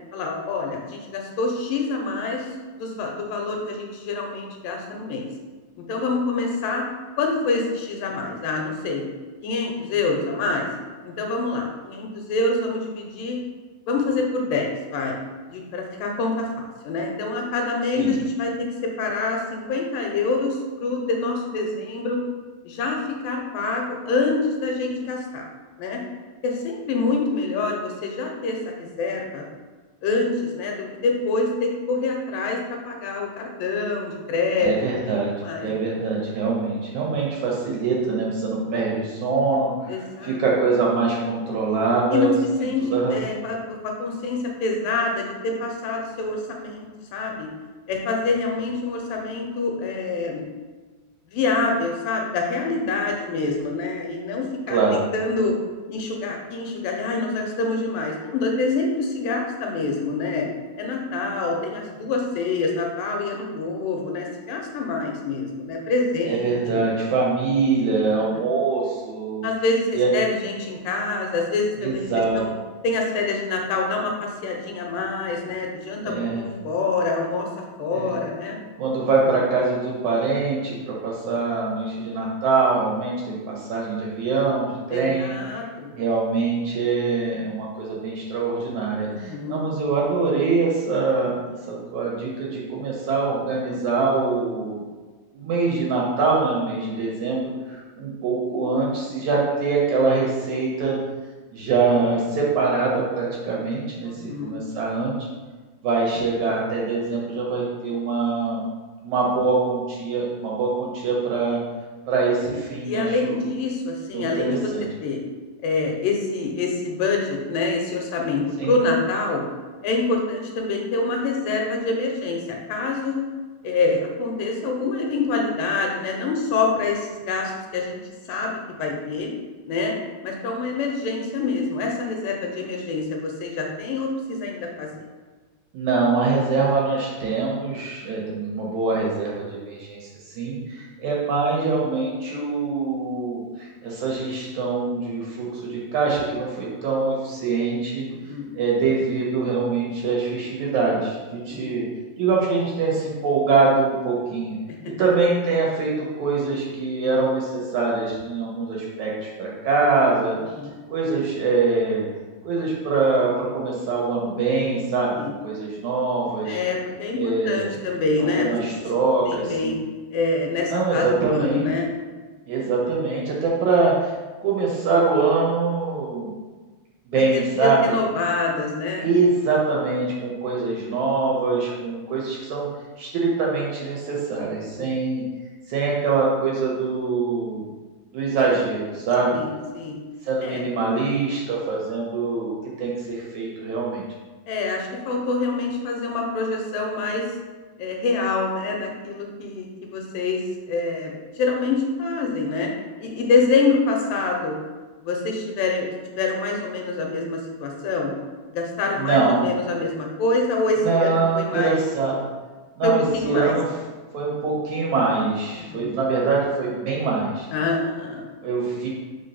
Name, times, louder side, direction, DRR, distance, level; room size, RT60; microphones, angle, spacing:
voice 1, 0.1-2.5 2.8-5.3 5.8-6.9 7.2-9.0 9.4-10.7 11.0-13.4 13.9-15.2 15.5-16.5 16.8-18.7 19.0-22.2 22.6-25.4 25.8-26.0 26.4-29.4 30.0-32.6 32.9-34.7 35.0-35.1 35.4-35.9 39.9-40.4 42.1-47.5 47.9-50.5 51.3-55.6 55.9-60.5 60.8-66.6 69.4-72.1 72.4-72.5 72.8-77.5 77.8-78.6 84.9-85.9 89.0-89.7 104.0-104.6 112.9-114.7 115.0-115.2 115.6-119.4 119.8-123.2 123.6-128.0 128.3-129.3 129.7-129.9 130.2-135.0 148.1-148.6 151.5-151.7 154.8-155.1 160.6-160.7 165.2-165.3 166.5-168.7 169.2-169.8 170.1-171.9 177.1-179.1 184.7-184.9 189.2-190.0 190.4-190.6 194.5-197.3 197.8-200.4 200.7-202.7 203.0-204.6 205.0-205.9 206.2-208.1 208.5-211.8 212.8-213.5 215.5-215.9 217.5-218.3, left 3 dB, 85° left, 1 dB, 2.4 m, -26 dB
voice 2, 34.6-42.3 42.9-43.4 54.7-55.0 66.3-69.4 69.9-70.1 71.8-72.4 76.0-76.4 77.9-78.1 78.8-85.3 85.9-91.3 91.7-94.8 95.3-101.0 101.5-105.3 105.8-108.6 109.0-111.6 112.1-113.4 114.1-114.9 118.6-118.7 135.7-148.1 148.5-151.8 152.2-154.6 154.8-160.3 160.9-162.1 162.4-165.2 165.4-166.6 167.2-167.8 168.2-169.8 170.7-171.7 172.5-174.1 174.4-176.3 177.1-177.8 179.0-182.7 183.0-185.2 185.7-187.6 188.1-189.4 190.3-194.1 209.0-209.5 210.8-212.2 212.8-213.6 214.1-217.5 218.4-218.9, right 4 dB, 70° right, -3 dB, 2.0 m, -23 dB
5.2 x 3.5 x 5.5 m, 1.3 s
omnidirectional pair, 4.1 m